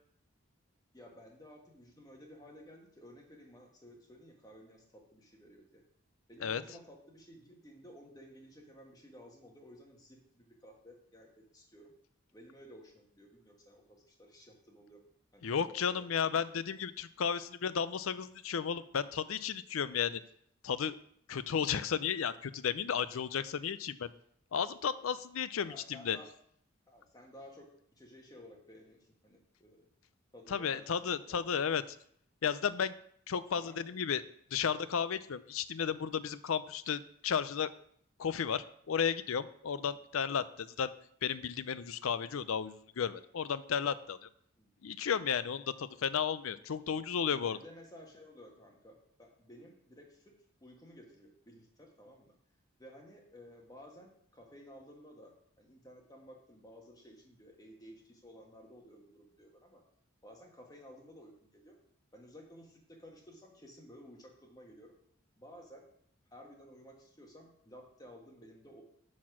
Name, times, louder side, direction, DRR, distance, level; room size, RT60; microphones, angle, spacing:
voice 1, 0.9-5.8 6.3-11.9 12.3-15.0 15.3-16.3 25.6-26.3 26.9-27.7 28.0-29.8 30.3-31.8 33.5-33.8 44.6-44.7 47.4-52.3 52.8-59.8 60.2-61.8 62.1-64.9 65.4-65.8 66.3-68.8, equal, 20° left, 0 dB, 1.7 m, -55 dB
voice 2, 15.4-20.2 20.6-21.0 21.3-24.1 24.5-26.2 30.5-31.8 32.4-32.9 33.3-34.2 34.5-37.7 38.2-40.9 41.2-44.3 44.8-47.6, left 7 dB, 85° left, 14 dB, 0.5 m, -33 dB
10.0 x 4.4 x 6.2 m, 0.65 s
head